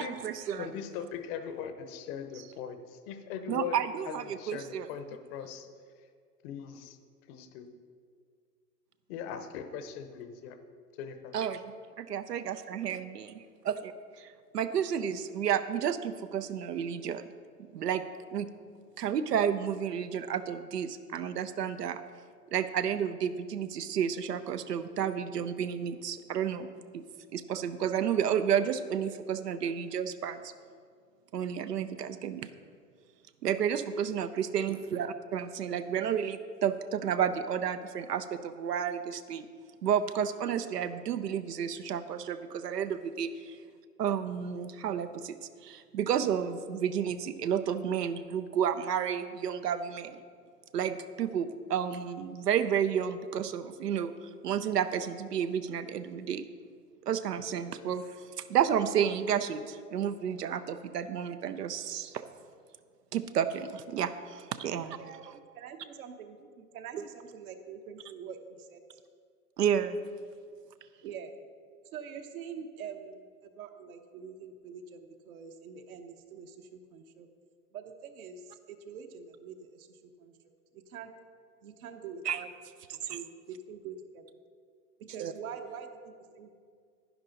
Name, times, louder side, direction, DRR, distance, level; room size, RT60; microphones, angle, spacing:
voice 1, 0.0-0.7 3.5-4.9 11.3-11.6 12.1-13.9 14.2-17.2 17.7-18.0 18.3-18.5 19.0-22.0 22.5-26.7 26.9-27.0 27.3-30.5 31.3-32.5 33.4-39.5 39.8-43.6 44.0-45.4 45.6-50.2 50.7-56.4 57.1-58.1 58.5-62.2 63.1-65.0 69.6-70.0 82.3-82.4 83.1-83.2 85.2-85.3, right 8 dB, 80° right, 10 dB, 0.7 m, -31 dB
voice 2, 0.6-3.8 4.1-5.7 6.0-6.1 6.4-7.0 7.3-7.7 9.1-10.6 11.0-11.3, left 7 dB, 40° left, 9 dB, 0.8 m, -40 dB
voice 3, 64.7-68.8 71.0-71.4 71.9-77.3 77.7-80.5 80.9-81.1 81.6-82.5 83.1-84.4 85.1-86.5, right 7 dB, 60° right, 6 dB, 1.2 m, -45 dB
10.5 x 10.5 x 3.9 m, 2.1 s
hypercardioid pair, 110°, 47 cm